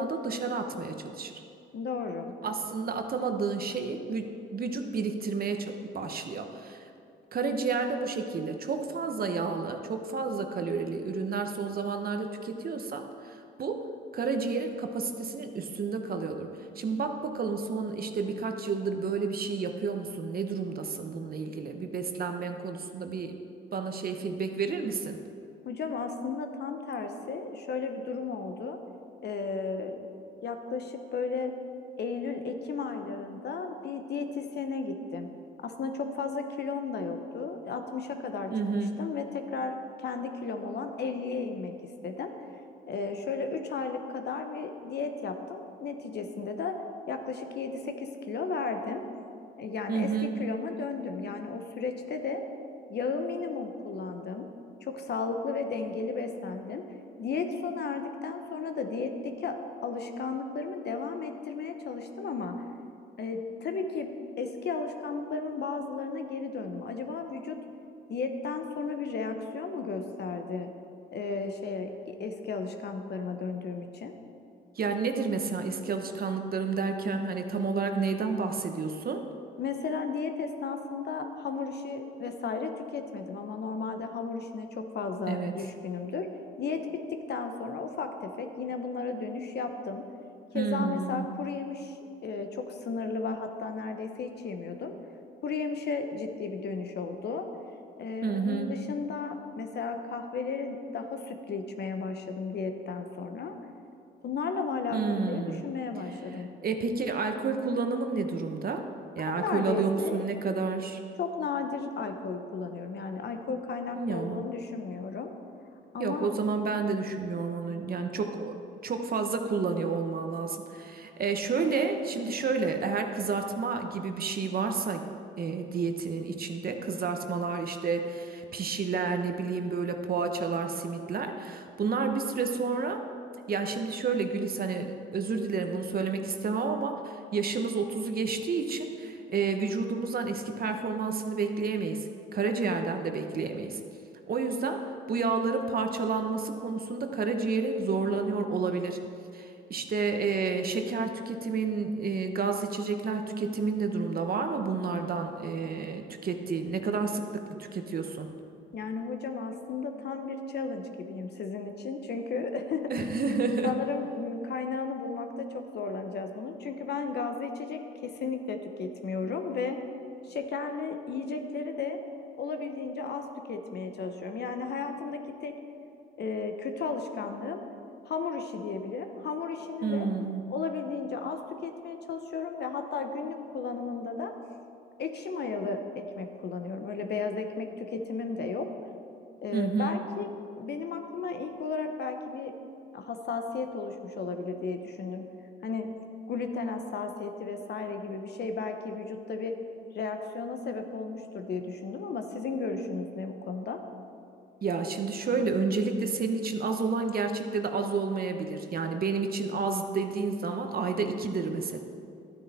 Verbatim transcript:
da dışarı atmaya çalışır. Doğru. Aslında atamadığın şeyi vücut biriktirmeye başlıyor. Karaciğer de bu şekilde. Çok fazla yağlı, çok fazla kalorili ürünler son zamanlarda tüketiyorsan bu karaciğerin kapasitesinin üstünde kalıyordur. Şimdi bak bakalım son işte birkaç yıldır böyle bir şey yapıyor musun? Ne durumdasın bununla ilgili? Bir beslenmen konusunda bir bana şey feedback verir misin? Hocam aslında tam tersi şöyle bir durum oldu. Ee, yaklaşık böyle Eylül-Ekim aylarında bir diyetisyene gittim. Aslında çok fazla kilom da yoktu. altmışa kadar çıkmıştım hı hı. ve tekrar kendi kilom olan elliye inmek istedim. Ee, şöyle üç aylık kadar bir diyet yaptım. Neticesinde de yaklaşık yedi sekiz kilo verdim. Yani hı hı. eski kiloma döndüm. Yani o süreçte de yağı minimum kullandım. Çok sağlıklı ve dengeli beslendim. Diyet sona erdikten sonra da diyetteki alışkanlıklarımı devam ettirmeye çalıştım ama e, tabii ki eski alışkanlıklarımın bazılarına geri döndüm. Acaba vücut diyetten sonra bir reaksiyon mu gösterdi e, şey eski alışkanlıklarıma döndüğüm için? Yani nedir mesela eski alışkanlıklarım derken hani tam olarak neyden bahsediyorsun? Mesela diyet esnasında hamur işi vesaire tüketmedim ama normalde hamur işine çok fazla evet. düşkünümdür. Diyet bittikten sonra ufak tefek yine bunlara dönüş yaptım. Keza hmm. mesela kuru yemiş e, çok sınırlı ve hatta neredeyse hiç yemiyordum. Kuru yemişe ciddi bir dönüş oldu. E, hmm. Bunun dışında mesela kahveleri daha sütlü içmeye başladım diyetten sonra. Bunlarla mı alakalı hmm. düşünmeye başladım. E peki alkol kullanımın ne durumda? Yani alkol Neredeyse alıyor musun? Ne kadar? Çok nadir alkol kullanıyorum. Yani alkol kaynaklı olduğunu düşünmüyorum. Ama... Yok o zaman ben de düşünmüyorum onu. Yani çok çok fazla kullanıyor olman lazım. Ee, şöyle, şimdi şöyle eğer kızartma gibi bir şey varsa e, diyetinin içinde kızartmalar işte pişiler ne bileyim böyle poğaçalar, simitler bunlar bir süre sonra ya şimdi şöyle Gülis hani özür dilerim bunu söylemek istemem ama yaşımız otuzu geçtiği için e, vücudumuzdan eski performansını bekleyemeyiz. Karaciğerden de bekleyemeyiz. O yüzden bu yağların parçalanması konusunda karaciğerin zorlanıyor olabilir. İşte e, şeker tüketimin, e, gaz içecekler tüketimin ne durumda var mı bunlardan e, tükettiğin? Ne kadar sıklıkla tüketiyorsun? Yani hocam aslında tam bir challenge gibiyim sizin için. Çünkü sanırım kaynağını bulmakta çok zorlanacağız bunun. Çünkü ben gazlı içecek kesinlikle tüketmiyorum ve şekerli yiyecekleri de olabildiğince az tüketmeye çalışıyorum. Yani hayatımdaki tek e, kötü alışkanlığım hamur işi diyebilirim. Hamur işini de hmm. olabildiğince az tüketmeye çalışıyorum ve hatta günlük kullanımında da ekşi mayalı ekmek kullanıyorum. Öyle beyaz ekmek tüketimim de yok. Ee, hmm. Belki benim aklıma ilk olarak belki bir hassasiyet oluşmuş olabilir diye düşündüm. Hani gluten hassasiyeti vesaire gibi bir şey belki vücutta bir reaksiyona sebep olmuştur diye düşündüm ama sizin görüşünüz ne bu konuda? Ya şimdi şöyle öncelikle senin için az olan gerçekte de az olmayabilir. Yani benim için az dediğin zaman ayda ikidir mesela.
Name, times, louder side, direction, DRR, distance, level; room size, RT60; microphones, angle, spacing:
voice 1, 0.0-1.3 2.4-6.9 7.3-13.8 14.1-23.4 23.7-25.2 38.5-38.9 49.9-50.3 74.8-79.2 85.3-85.5 90.5-91.3 98.2-98.7 104.9-105.7 106.6-108.8 109.1-111.0 114.0-114.4 116.0-118.5 118.8-125.1 125.4-133.0 133.5-143.8 144.3-144.8 145.1-149.0 149.3-158.4 162.9-163.7 179.8-180.4 189.5-190.0 204.6-211.8, right 4 dB, 50° right, 6 dB, 1.0 m, -30 dB
voice 2, 1.7-2.3 25.6-28.8 29.2-30.0 30.4-31.5 32.0-35.3 35.6-38.5 38.8-42.3 42.9-46.8 47.1-49.0 49.6-52.4 52.9-54.5 54.8-56.9 57.2-62.6 63.2-67.6 68.1-70.7 71.1-74.1 79.6-86.3 86.6-90.0 90.5-94.9 95.4-97.5 98.0-103.5 104.2-106.5 109.3-110.2 111.2-115.3 115.9-116.3 158.7-163.0 163.6-169.8 170.3-172.0 172.4-175.5 176.2-177.6 178.0-180.1 180.5-184.3 185.0-188.7 189.4-192.5 192.9-195.3 195.6-195.9 196.3-199.6 199.9-203.8, left 4 dB, 55° left, 7 dB, 1.0 m, -34 dB
12.0 x 9.4 x 4.2 m, 2.5 s
cardioid pair, 90°, 20 cm